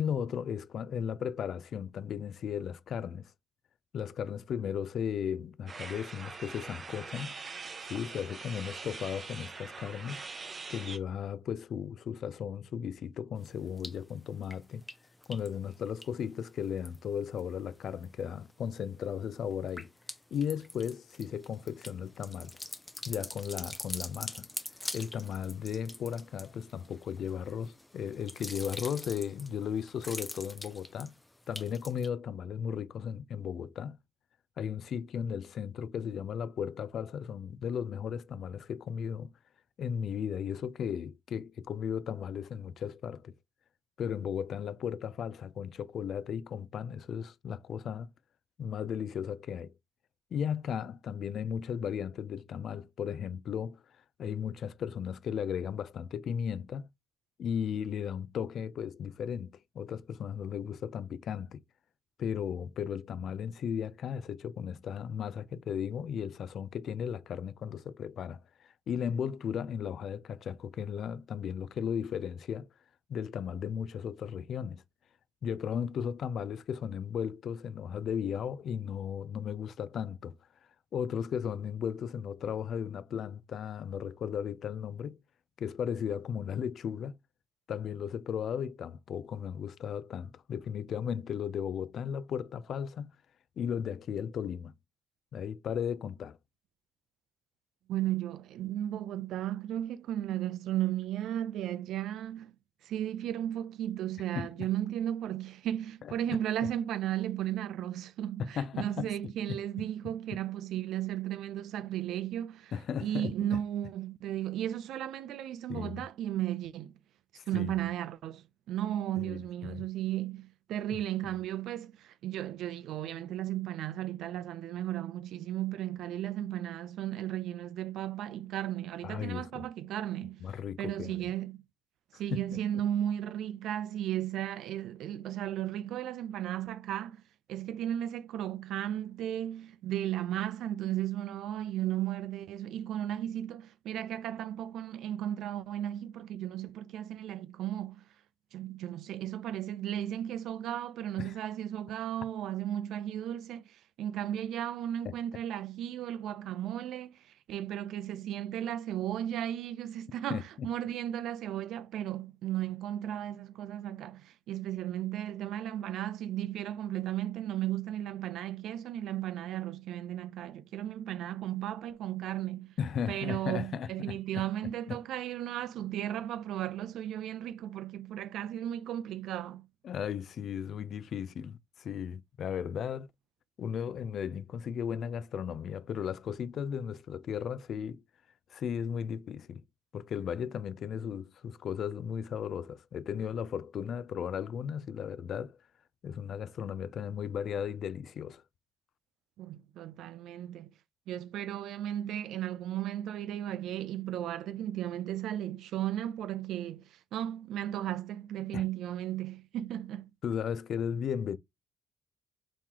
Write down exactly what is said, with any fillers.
Lo otro es cua- en la preparación también en sí de las carnes. Las carnes primero se, acá le decimos que se sancochan, ¿sí? Se hace como un estofado con estas carnes que lleva pues su, su sazón, su guisito con cebolla, con tomate, con algunas de las cositas que le dan todo el sabor a la carne, queda concentrado ese sabor ahí. Y después sí se confecciona el tamal ya con la, con la masa. El tamal de por acá pues tampoco lleva arroz. El, el que lleva arroz, eh, yo lo he visto sobre todo en Bogotá. También he comido tamales muy ricos en, en Bogotá. Hay un sitio en el centro que se llama La Puerta Falsa. Son de los mejores tamales que he comido en mi vida. Y eso que, que he comido tamales en muchas partes. Pero en Bogotá en La Puerta Falsa, con chocolate y con pan, eso es la cosa más deliciosa que hay. Y acá también hay muchas variantes del tamal. Por ejemplo, hay muchas personas que le agregan bastante pimienta y le da un toque pues diferente. Otras personas no les gusta tan picante. Pero, pero el tamal en sí de acá es hecho con esta masa que te digo y el sazón que tiene la carne cuando se prepara. Y la envoltura en la hoja del cachaco, que es la, también lo que lo diferencia del tamal de muchas otras regiones. Yo he probado incluso tamales que son envueltos en hojas de biao y no, no me gusta tanto. Otros que son envueltos en otra hoja de una planta, no recuerdo ahorita el nombre, que es parecida como una lechuga. También los he probado y tampoco me han gustado tanto. Definitivamente los de Bogotá en La Puerta Falsa y los de aquí del Tolima. Ahí paré de contar. Bueno, yo en Bogotá creo que con la gastronomía de allá sí difiere un poquito, o sea, yo no entiendo por qué, por ejemplo, a las empanadas le ponen arroz. No sé Sí. quién les dijo que era posible hacer tremendo sacrilegio y no, te digo, y eso solamente lo he visto en Sí, Bogotá y en Medellín. Es que una sí, empanada de arroz. No, Dios sí, mío, eso sí. sí, terrible. En cambio, pues yo, yo digo, obviamente las empanadas ahorita las han desmejorado muchísimo, pero en Cali las empanadas son, el relleno es de papa y carne. Ahorita tiene Ay, más eso, papa que carne, más rico pero que hay. sigue, siguen siendo muy ricas y esa es, el- o sea, lo rico de las empanadas acá es que tienen ese crocante de la masa, entonces uno, y uno muerde eso y con un ajicito. Mira que acá tampoco he encontrado buen ají porque yo no sé por qué hacen el ají como yo, yo no sé, eso parece, le dicen que es hogado, pero no se sabe si es hogado o hace mucho ají dulce. En cambio, ya uno encuentra el ají o el guacamole, eh, pero que se siente la cebolla y ellos está mordiendo la cebolla, pero no he encontrado esas cosas acá. Y especialmente el tema de la empanada, sí difiero completamente. No me gusta ni la empanada de queso ni la empanada de arroz que venden acá. Yo quiero mi empanada con papa y con carne, pero definitivamente toca ir uno a su tierra para probar lo suyo bien rico, porque por acá sí es muy complicado. Ay, sí, es muy difícil. Sí, la verdad, uno en Medellín consigue buena gastronomía, pero las cositas de nuestra tierra sí, sí es muy difícil, porque el valle también tiene sus, sus cosas muy sabrosas. He tenido la fortuna de probar algunas y la verdad es una gastronomía también muy variada y deliciosa. Uy, totalmente. Yo espero obviamente en algún momento ir a Ibagué y probar definitivamente esa lechona, porque no, me antojaste definitivamente. Tú sabes que eres bien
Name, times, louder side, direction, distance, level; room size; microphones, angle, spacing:
voice 1, 0.0-3.3 3.9-7.3 7.8-10.2 10.7-14.8 15.3-19.9 20.3-22.5 23.1-24.5 24.9-31.1 31.5-34.0 34.6-39.3 39.8-43.3 44.0-48.1 48.6-49.7 50.3-53.8 54.2-56.9 57.4-61.6 62.2-72.7 73.1-74.8 75.4-80.4 80.9-85.2 85.6-87.2 87.7-93.1 93.6-94.7 95.3-96.4 104.4-104.7 106.0-106.1 106.6-106.7 108.4-110.4 112.7-113.6 115.7-116.0 117.5-117.7 119.2-119.9 129.0-129.7 130.4-131.2 132.1-132.4 132.7-132.8 151.2-151.3 155.0-155.2 160.3-160.7 172.8-175.0 179.8-183.1 183.6-188.0 188.5-189.6 189.9-195.6 196.0-198.4 208.5-208.6 210.2-211.4, left 8 dB, 65° left, 0.3 m, -36 dB
sound 1, 5.7-11.0, right 4 dB, 40° right, 0.6 m, -43 dB
sound 2, 13.5-14.1 14.4-17.4 17.8-18.3 18.7-32.1, left 2 dB, 10° left, 0.5 m, -44 dB
voice 2, 97.9-102.5 102.8-112.7 113.0-116.9 117.5-130.4 130.8-131.6 132.1-137.2 137.5-148.0 148.5-157.1 157.5-172.7 173.1-179.7 199.4-200.7 201.1-206.8 207.1-210.1, right 11 dB, 85° right, 0.3 m, -35 dB
3.7 x 3.0 x 2.9 m
cardioid pair, 90°, 0 cm